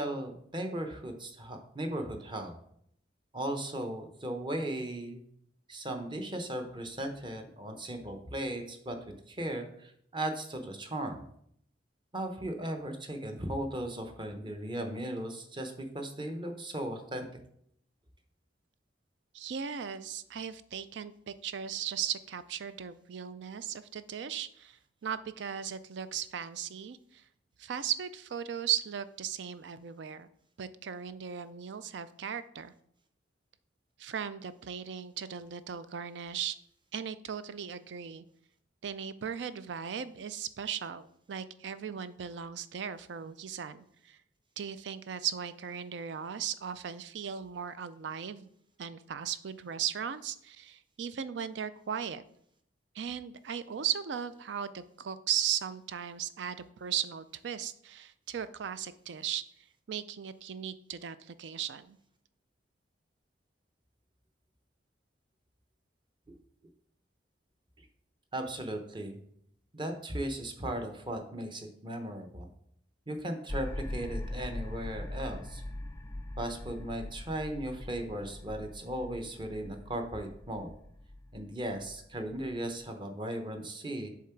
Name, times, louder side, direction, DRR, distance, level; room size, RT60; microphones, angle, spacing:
voice 1, 0.0-2.5 3.3-5.2 5.7-11.3 12.1-17.3 66.3-66.4 68.3-69.2 69.7-72.5 73.1-75.6 76.4-80.7 81.3-84.1, right 1 dB, 25° right, 5 dB, 0.8 m, -37 dB
voice 2, 19.3-27.2 27.6-30.3 30.6-32.7 34.0-36.6 36.9-38.2 38.8-44.2 44.6-48.5 48.8-52.2 53.0-59.4 59.9-62.0, right 8 dB, 75° right, 14 dB, 0.4 m, -37 dB
sound 1, 73.5-82.9, left 1 dB, 15° left, 0.4 m, -42 dB
7.1 x 3.7 x 4.5 m, 0.69 s
head